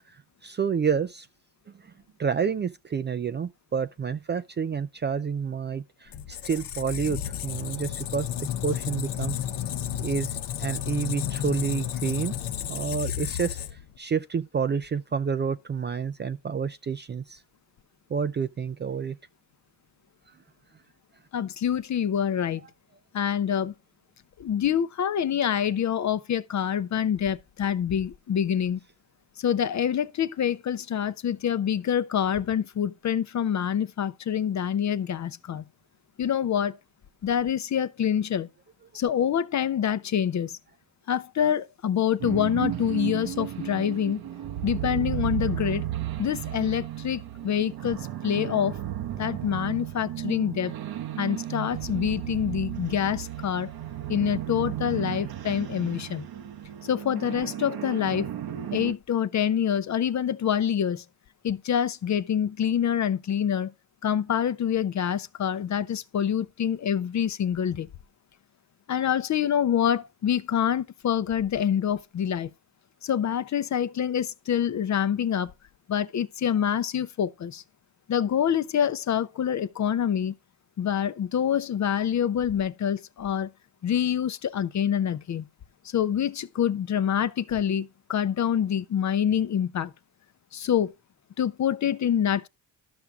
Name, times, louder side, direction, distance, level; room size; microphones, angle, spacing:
voice 1, 0.4-1.3 1.8-1.9 2.2-8.3 8.6-9.4 10.0-10.3 10.6-12.3 12.7-17.4 18.1-19.2, right 6 dB, 25° right, 0.4 m, -29 dB
Squeak, 6.1-14.0, left 11 dB, 70° left, 0.9 m, -32 dB
voice 2, 21.3-22.6 23.1-23.7 24.4-28.8 29.4-35.6 36.2-36.8 37.2-38.5 38.9-40.6 41.1-44.2 44.6-45.8 46.2-48.0 48.2-48.8 49.2-50.7 51.2-53.7 54.1-56.3 56.8-58.3 58.7-61.0 61.4-63.7 64.0-67.9 68.9-72.5 73.0-75.5 75.9-77.6 78.1-80.3 80.8-83.5 83.8-85.5 85.8-89.9 90.5-90.9 91.4-92.5, left 9 dB, 40° left, 0.7 m, -26 dB
spectral city, 42.2-58.9, right 12 dB, 55° right, 0.9 m, -34 dB
12.5 x 5.8 x 3.5 m
cardioid pair, 80°, 43 cm